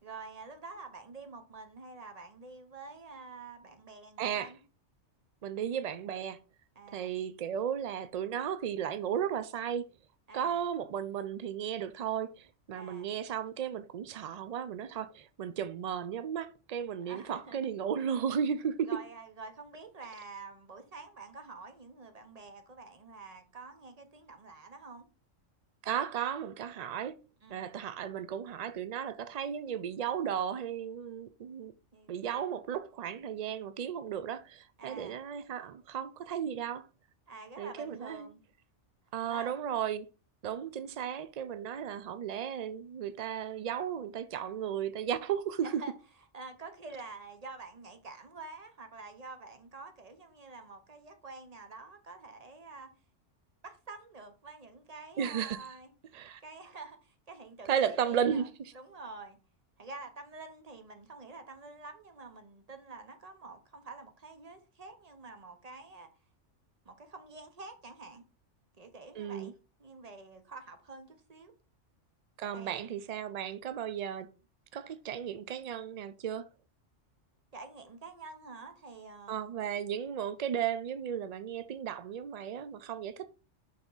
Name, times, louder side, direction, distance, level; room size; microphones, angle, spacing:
voice 1, 0.0-4.6 6.8-7.1 10.3-10.6 12.7-13.1 17.0-17.6 18.8-25.1 27.4-27.8 31.9-32.1 34.8-35.2 37.3-38.4 39.3-39.6 45.6-45.9 46.3-52.9 53.6-55.9 56.4-58.5 58.7-59.4 59.8-66.1 66.8-68.2 68.8-69.5 69.8-71.5 72.5-72.9 77.5-79.4, right 3 dB, 35° right, 1.0 m, -48 dB
voice 2, 4.2-4.5 5.4-6.4 6.9-9.9 10.3-18.9 25.8-27.2 27.5-31.7 32.1-36.9 37.6-38.3 39.1-40.1 40.4-45.8 55.2-55.6 56.1-56.4 57.7-58.7 69.2-69.5 72.4-74.3 74.7-76.4 79.3-83.3, right 8 dB, 90° right, 0.3 m, -34 dB
5.9 x 4.8 x 3.9 m
omnidirectional pair, 1.3 m